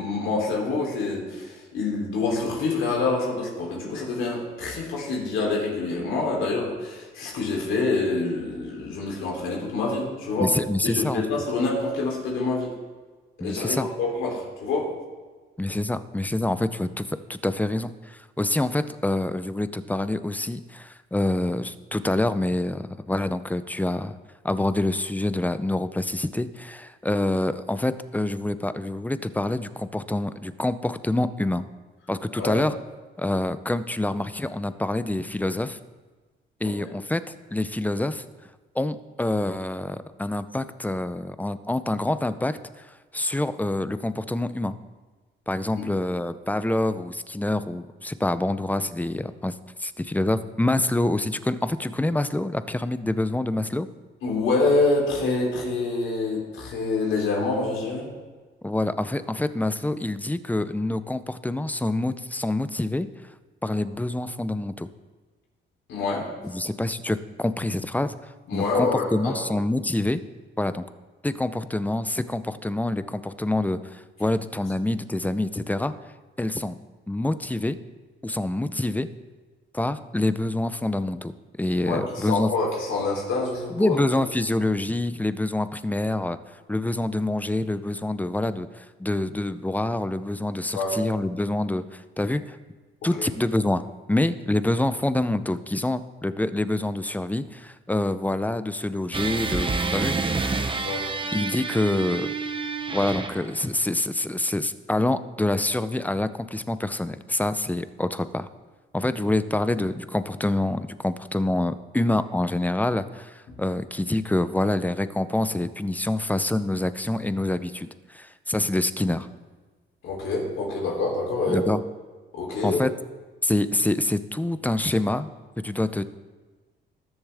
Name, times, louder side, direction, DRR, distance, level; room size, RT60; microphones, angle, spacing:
voice 1, 0.0-10.5 10.8-12.7 13.4-14.9 32.4-32.6 36.6-36.9 45.7-45.9 54.2-58.1 65.9-66.3 68.5-69.4 81.8-84.0 90.7-90.9 93.2-93.3 100.8-101.1 120.0-121.6 122.3-122.8, left 3 dB, 80° left, -2 dB, 3.4 m, -26 dB
voice 2, 10.4-11.3 13.4-13.9 15.6-24.1 24.4-31.6 32.1-32.8 33.2-35.8 36.6-37.2 37.5-38.2 38.7-44.7 45.5-53.9 58.6-63.1 63.6-64.9 66.4-70.2 70.6-70.8 71.2-75.9 76.4-76.8 77.1-77.8 78.2-79.1 79.7-81.3 81.6-82.5 83.7-92.6 93.0-93.8 94.1-100.7 101.3-102.3 102.9-108.5 108.9-119.3 121.5-121.8 122.6-122.9 123.4-125.3 125.6-126.0, left 1 dB, 10° left, 12 dB, 0.6 m, -26 dB
sound 1, 99.1-103.6, right 4 dB, 25° right, 1.0 m, -28 dB
20.5 x 6.9 x 3.5 m, 1.3 s
cardioid pair, 90°, 20 cm